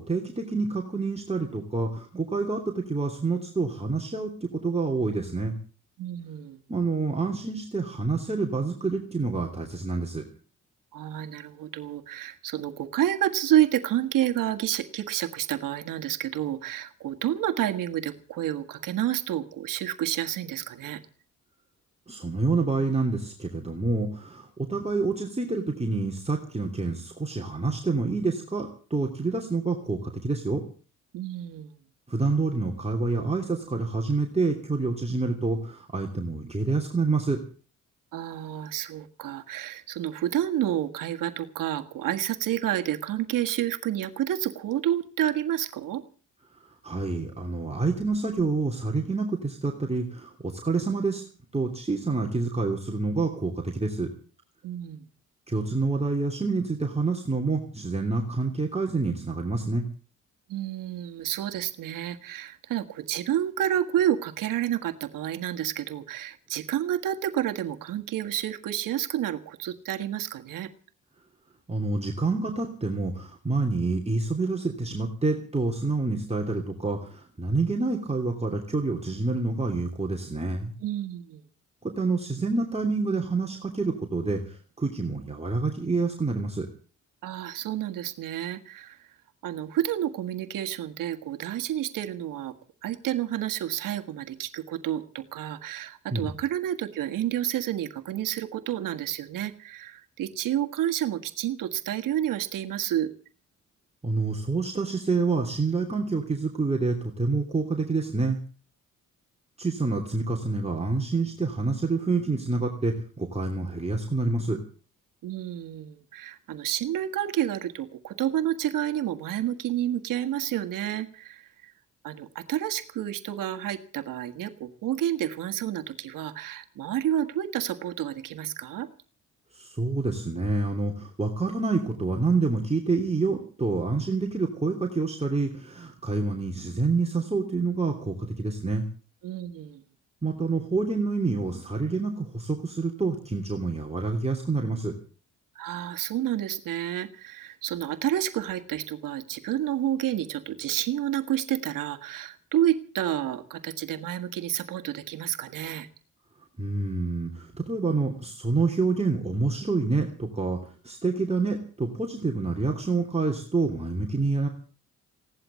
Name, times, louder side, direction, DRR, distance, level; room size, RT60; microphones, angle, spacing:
voice 1, 0.0-5.5 6.7-10.2 22.1-30.6 32.1-37.4 46.5-51.2 51.5-54.1 55.5-59.8 71.7-80.7 81.8-86.7 96.1-96.3 104.0-108.4 109.6-114.6 129.5-138.8 140.2-144.9 156.6-164.5, right 3 dB, 20° right, 0 dB, 3.0 m, -27 dB
voice 2, 6.0-6.6 10.9-21.0 31.1-31.8 38.1-46.0 54.6-55.0 60.5-70.7 80.8-81.4 87.2-89.1 89.4-92.5 92.8-103.1 115.2-121.7 122.0-128.9 139.2-139.8 145.5-155.9, right 12 dB, 85° right, 6 dB, 1.6 m, -29 dB
17.0 x 11.5 x 7.5 m, 0.41 s
cardioid pair, 80°, 32 cm